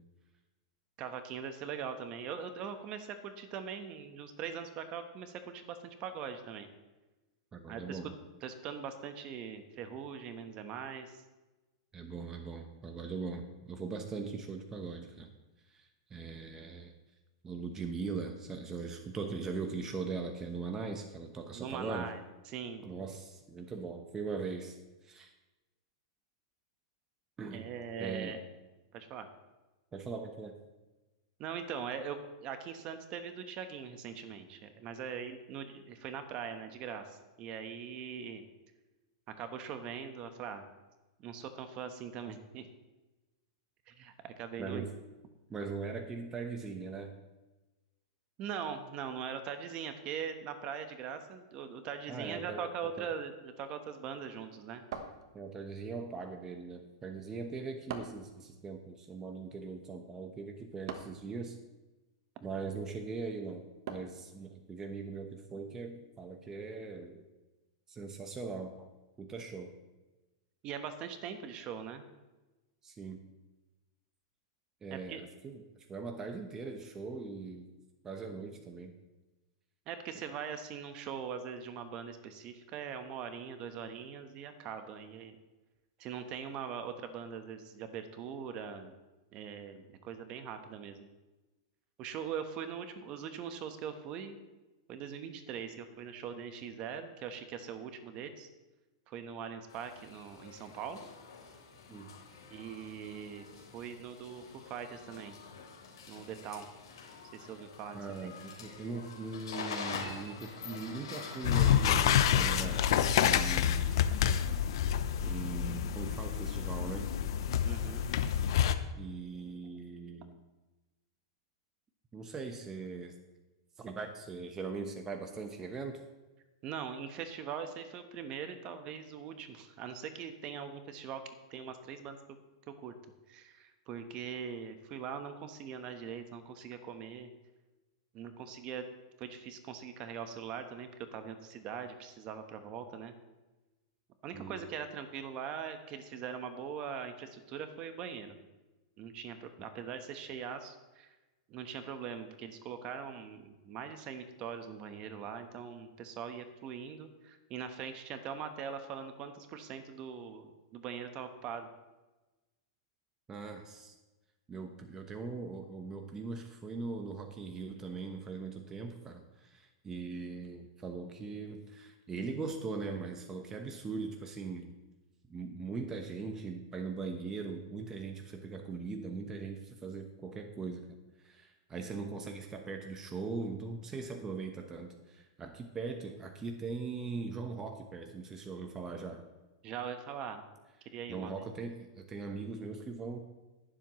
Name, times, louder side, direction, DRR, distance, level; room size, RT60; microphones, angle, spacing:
voice 1, 1.0-6.7 7.7-8.0 8.4-11.2 21.5-22.2 22.5-22.9 27.5-28.4 28.9-29.3 31.4-38.4 39.3-40.6 41.2-42.6 43.9-44.9 48.4-54.9 70.6-72.1 74.9-75.2 79.9-85.4 86.0-88.9 89.3-91.1 92.0-94.4 94.9-98.5 99.1-101.0 102.5-103.4 103.7-105.4 106.1-106.7 107.3-108.3 117.6-118.1 126.6-131.2 131.5-132.2 132.7-132.9 133.3-137.3 138.1-138.8 139.2-143.1 144.2-148.4 149.0-151.1 151.5-161.7 189.6-190.5 190.8-191.5, right 7 dB, 40° right, 8 dB, 1.2 m, -42 dB
voice 2, 7.5-8.1 11.9-15.3 15.7-16.9 17.4-22.1 22.8-24.8 25.0-25.3 27.4-27.7 28.0-28.4 29.9-30.6 44.6-44.9 45.5-47.1 52.1-52.7 53.0-53.1 55.3-61.6 62.4-67.2 67.9-68.9 69.2-69.7 72.8-73.2 74.8-75.6 75.9-77.7 78.0-78.9 101.9-102.1 107.9-113.9 115.2-117.1 119.0-120.4 122.1-123.1 123.8-126.0 144.3-144.6 163.3-164.0 164.5-174.7 175.3-189.2 191.1-193.2, right 4 dB, 20° right, 5 dB, 1.0 m, -40 dB
sound 1, 54.9-55.8 57.9-58.3 60.9-61.3 63.9-64.3, right 6 dB, 65° right, 1.2 m, -42 dB
sound 2, 99.7-112.6, left 5 dB, 85° left, 3.7 m, -46 dB
sound 3, 111.4-118.7, left 9 dB, 70° left, 0.8 m, -28 dB
20.0 x 7.5 x 3.1 m, 1.1 s
hypercardioid pair, 125°, 3 cm